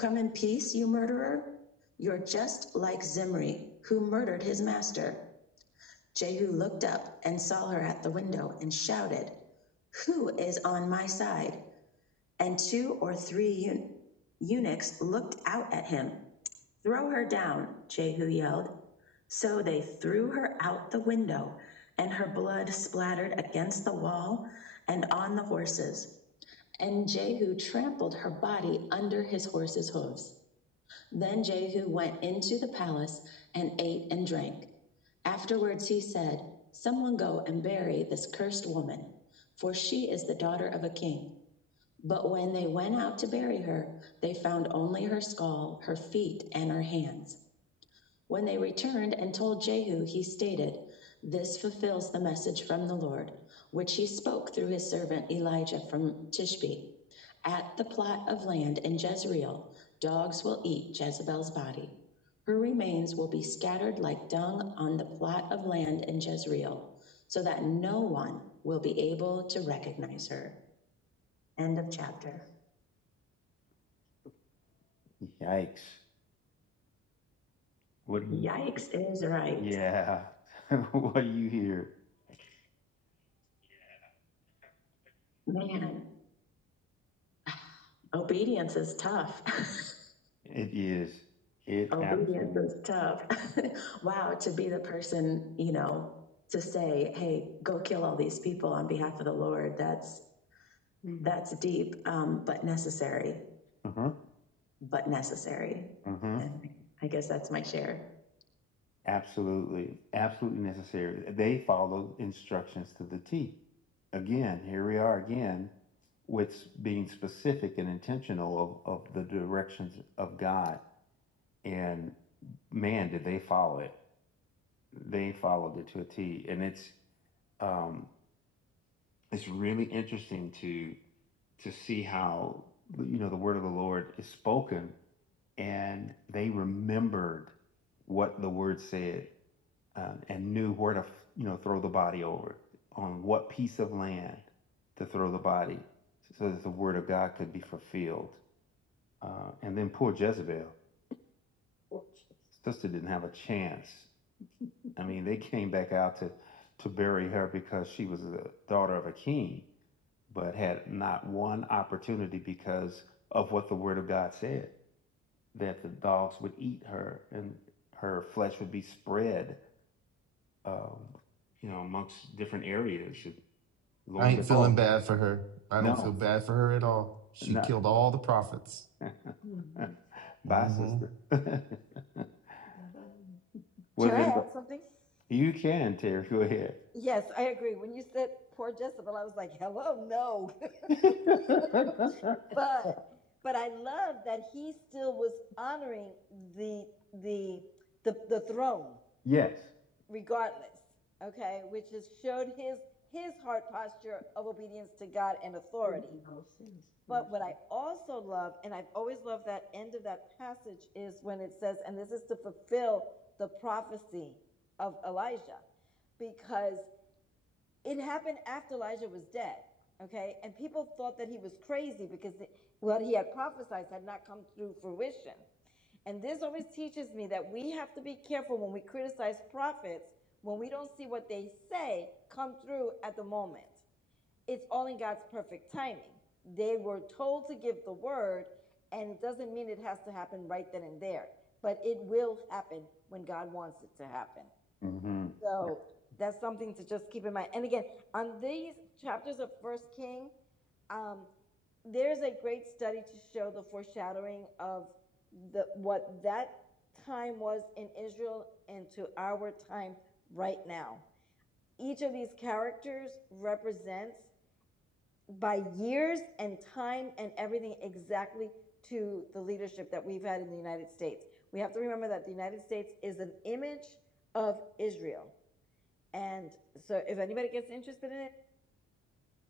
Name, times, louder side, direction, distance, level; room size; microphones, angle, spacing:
voice 1, 0.0-1.4 2.0-3.6 3.8-5.2 5.8-9.2 9.9-11.5 12.4-13.8 14.4-16.1 16.8-18.7 19.3-26.1 26.5-30.3 30.9-34.5 35.2-36.4 36.7-39.0 39.6-41.3 42.0-47.2 48.3-53.3 53.5-56.8 57.1-61.9 62.5-66.8 67.3-68.4 68.6-70.5 71.6-72.4 78.3-79.6 85.5-86.0 87.5-87.9 88.1-90.1 91.9-96.1 96.5-100.2 101.2-103.4 104.8-105.9 106.4-106.7 107.0-108.0, left 6 dB, 45° left, 3.5 m, -32 dB
voice 2, 75.2-76.0 78.1-78.5 79.6-81.9 82.4-82.6 83.7-84.0 84.6-84.7 90.5-91.2 91.6-92.7 101.0-101.3 103.8-104.2 106.0-106.5 109.0-113.5 114.1-115.7 116.3-120.8 121.6-122.1 122.4-123.9 124.9-126.9 127.6-128.1 129.3-131.0 131.6-132.6 132.9-134.9 135.6-137.4 138.1-139.3 139.9-142.6 142.9-144.4 145.0-145.8 146.3-148.3 149.2-150.7 151.9-152.2 152.6-154.1 154.6-159.6 160.3-163.0 163.3-164.7 165.5-167.6 167.9-169.6 170.6-171.1 171.6-173.3 174.1-174.7 175.8-176.1 177.4-177.7 179.0-183.4 184.0-184.4 185.3-186.8 190.9-192.4 192.8-192.9 199.3-199.7 205.9-206.0 206.3-206.8 244.8-245.4, left 5 dB, 25° left, 0.7 m, -33 dB
voice 3, 174.2-175.4 175.7-177.1 177.4-178.8 180.5-181.0, right 10 dB, 65° right, 1.0 m, -28 dB
voice 4, 184.0-184.8 186.9-188.3 188.6-190.7 192.6-192.9 193.4-196.8 197.1-197.6 198.0-199.0 200.1-200.7 201.2-202.8 203.1-206.1 207.1-213.0 213.4-214.3 214.8-215.6 216.2-216.8 217.8-219.6 220.0-222.5 222.8-225.4 226.1-230.0 230.4-233.7 234.5-236.1 236.4-238.4 238.9-241.3 241.6-242.8 243.1-243.7 244.0-244.5 245.4-245.8 246.2-247.8 248.1-250.3 250.9-251.3 251.8-254.9 255.3-256.5 257.0-259.9 260.3-261.0 261.8-264.1 265.3-268.5 268.8-271.2 271.5-273.9 274.3-275.3 276.1-276.5 276.8-278.3, left 1 dB, 5° left, 1.0 m, -38 dB
20.0 x 10.5 x 4.8 m
cardioid pair, 90°, 30 cm